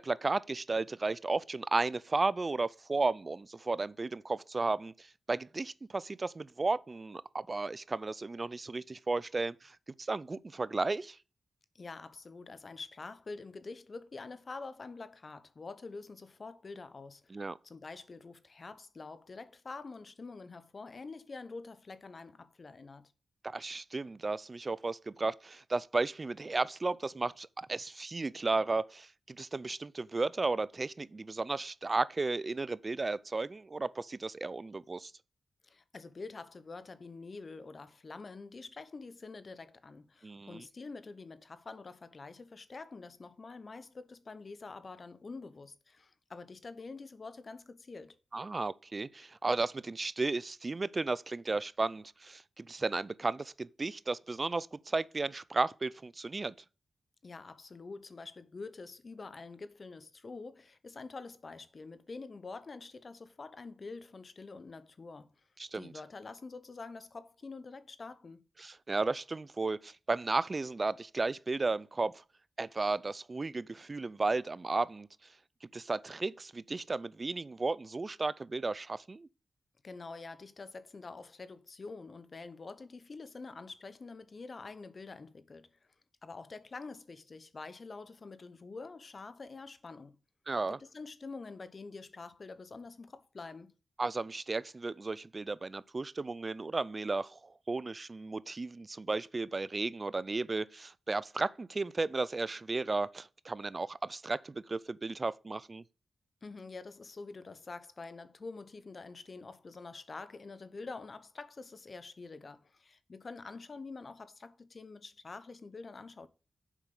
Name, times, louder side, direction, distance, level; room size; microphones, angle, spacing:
voice 1, 0.0-11.2 17.3-17.6 23.4-35.1 40.2-40.6 48.3-56.5 65.6-65.9 68.6-72.2 72.6-75.1 75.7-79.3 90.5-90.8 94.0-105.8, right 3 dB, 40° right, 0.5 m, -34 dB
voice 2, 11.7-23.1 35.6-48.2 57.2-65.3 65.7-68.4 79.8-85.7 86.2-90.2 90.7-93.7 106.4-116.3, left 3 dB, 55° left, 0.9 m, -46 dB
7.3 x 5.4 x 6.8 m
cardioid pair, 45°, 0 cm